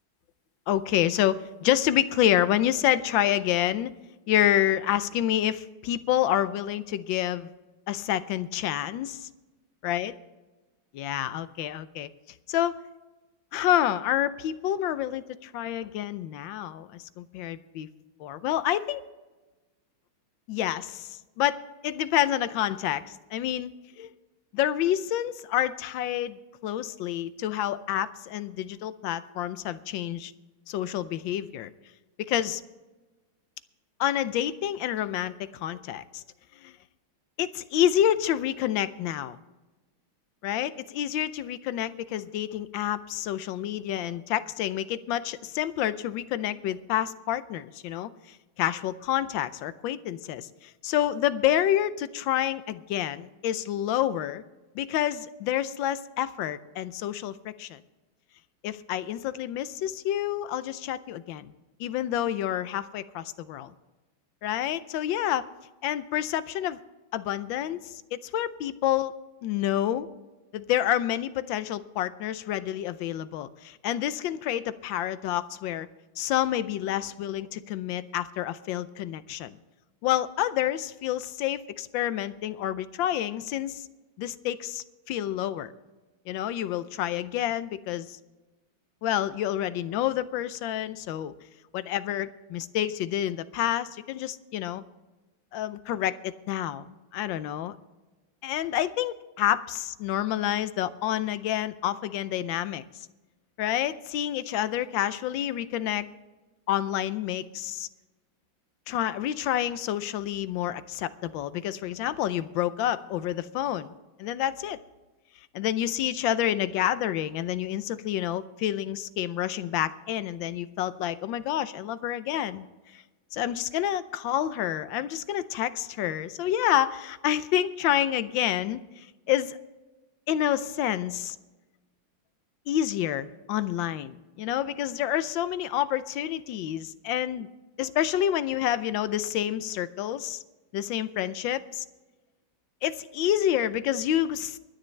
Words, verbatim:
Okay, so just to be clear, when you said try again, you're asking me if people are willing to give a second chance, right? Yeah, okay, okay. So, huh, are people more willing to try again now as compared before? Well, I think yes, but it depends on the context. I mean, the reasons are tied closely to how apps and digital platforms have changed social behavior. Because on a dating and romantic context, it's easier to reconnect now, right? It's easier to reconnect because dating apps, social media, and texting make it much simpler to reconnect with past partners, you know, casual contacts or acquaintances. So the barrier to trying again is lower because there's less effort and social friction. If I instantly misses you, I'll just chat you again, even though you're halfway across the world, right? So yeah, and perception of abundance, it's where people know that there are many potential partners readily available. And this can create a paradox where some may be less willing to commit after a failed connection, while others feel safe experimenting or retrying since the stakes feel lower. You know, you will try again because well, you already know the person, so whatever mistakes you did in the past, you can just, you know, um, correct it now. I don't know. And I think apps normalize the on again, off again dynamics, right? Seeing each other casually reconnect online makes try retrying socially more acceptable because for example you broke up over the phone and then that's it, and then you see each other in a gathering and then you instantly, you know, feelings came rushing back in and then you felt like, oh my gosh, I love her again, so I'm just gonna call her, I'm just gonna text her. So yeah, I think trying again is in a sense easier online, you know, because there are so many opportunities. And especially when you have, you know, the same circles, the same friendships, it's easier because you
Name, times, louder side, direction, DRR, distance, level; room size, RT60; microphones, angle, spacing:
voice 1, 0.7-3.9 4.3-7.5 7.9-9.3 9.8-10.1 10.9-12.1 12.5-12.8 13.5-17.9 18.2-19.0 20.5-23.7 24.0-24.1 24.5-30.3 30.7-31.7 32.2-32.6 34.0-36.2 36.6-36.7 37.4-39.4 40.4-48.1 48.6-54.4 54.7-57.8 58.6-61.5 61.8-63.7 64.4-65.5 65.8-66.8 67.1-69.1 69.4-70.1 70.5-75.9 76.2-79.6 80.0-83.8 84.2-85.7 86.3-88.2 89.0-91.3 91.7-94.8 95.5-97.7 98.4-102.8 103.6-106.1 106.7-107.9 108.9-113.9 114.2-114.8 115.5-122.6 123.3-129.6 130.3-131.4 132.7-137.5 137.8-140.4 140.7-141.8 142.8-144.6, left 12 dB, 75° left, 14 dB, 1.3 m, -28 dB
23.5 x 10.0 x 3.3 m, 1.2 s
omnidirectional pair, 2.3 m